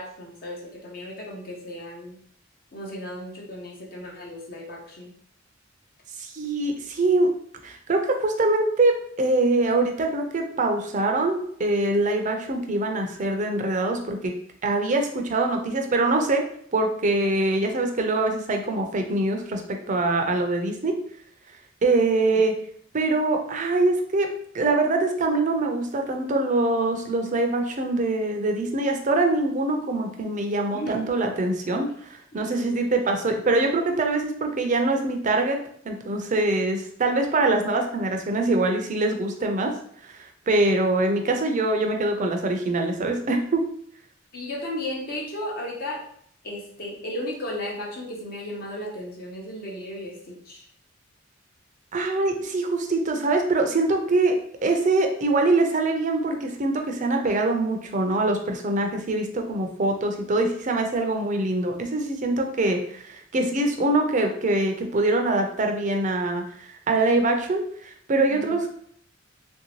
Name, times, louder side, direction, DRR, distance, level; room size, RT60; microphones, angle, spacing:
voice 1, 0.0-2.2 2.7-5.1 22.3-22.4 30.7-31.0 32.3-32.9 44.3-46.1 46.4-50.7 68.3-68.5, left 1 dB, 50° left, -2 dB, 0.8 m, -35 dB
voice 2, 6.2-7.3 7.6-14.3 14.6-16.4 16.7-20.9 21.8-22.5 22.9-24.3 24.5-35.6 35.8-39.7 40.1-40.2 40.5-43.6 51.9-54.3 54.6-66.4 66.9-68.8, right 2 dB, 40° right, 4 dB, 0.5 m, -24 dB
3.1 x 2.7 x 2.9 m, 0.63 s
head